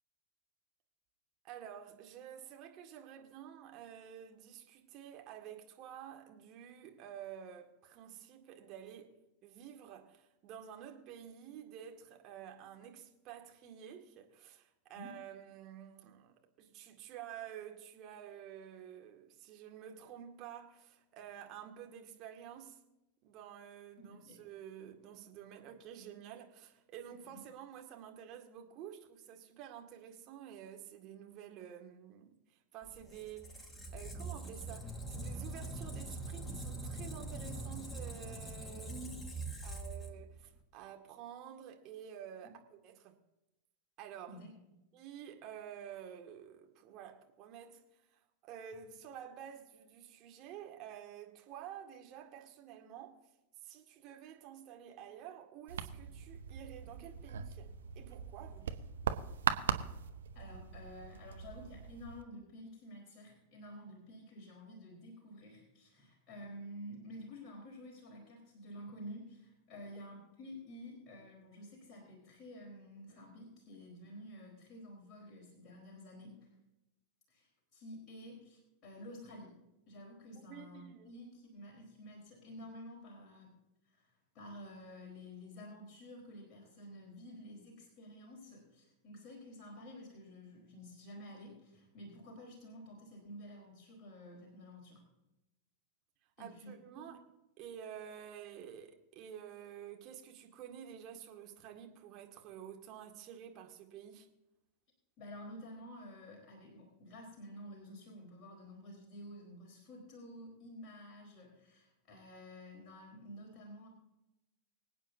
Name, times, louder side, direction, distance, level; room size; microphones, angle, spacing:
voice 1, 1.4-22.8 23.2-39.0 39.6-43.1 44.0-44.4 44.9-48.0 48.4-53.2 53.6-58.7 69.7-69.8 80.5-81.1 96.4-97.2 97.6-104.3, right 9 dB, 40° right, 2.0 m, -50 dB
voice 2, 24.0-24.4 27.3-27.4 38.8-39.2 44.3-44.5 60.3-76.5 77.3-79.6 79.9-83.6 83.8-95.0 96.4-97.1 105.2-113.9, equal, 30° left, 4.2 m, -51 dB
Squeak, 32.9-40.6, right 2 dB, 10° left, 1.8 m, -43 dB
sound 1, 55.7-62.2, right 7 dB, 65° right, 0.8 m, -40 dB
25.0 x 8.9 x 2.7 m
figure-of-eight pair, 90°, 0 cm